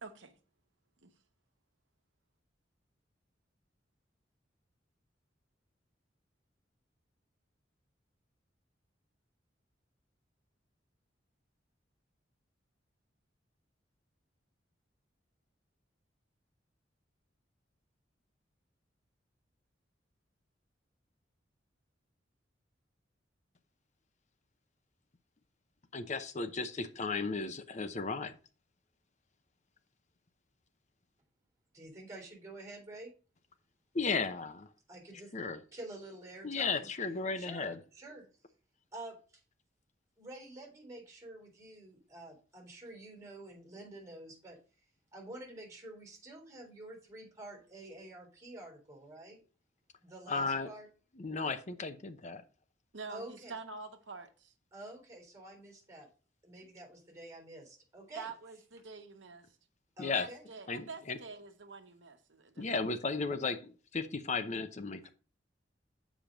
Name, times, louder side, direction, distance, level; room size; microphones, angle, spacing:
voice 1, 0.0-0.4 1.0-1.1 52.9-54.5 58.1-59.6 60.1-62.9 63.2-63.4, right 4 dB, 85° right, 1.2 m, -47 dB
voice 2, 25.9-28.3 33.9-34.7 35.3-35.6 36.4-37.8 50.3-50.7 51.2-52.4 60.0-60.3 60.7-61.2 62.6-65.1, left 4 dB, 40° left, 0.7 m, -35 dB
voice 3, 31.7-33.1 34.9-35.4 35.7-36.9 37.4-38.3 38.9-39.4 40.2-44.6 45.1-49.4 50.0-50.9 53.1-53.5 54.7-56.1 56.4-58.3 60.0-60.5, right 1 dB, 15° right, 3.5 m, -49 dB
7.4 x 5.1 x 5.1 m
head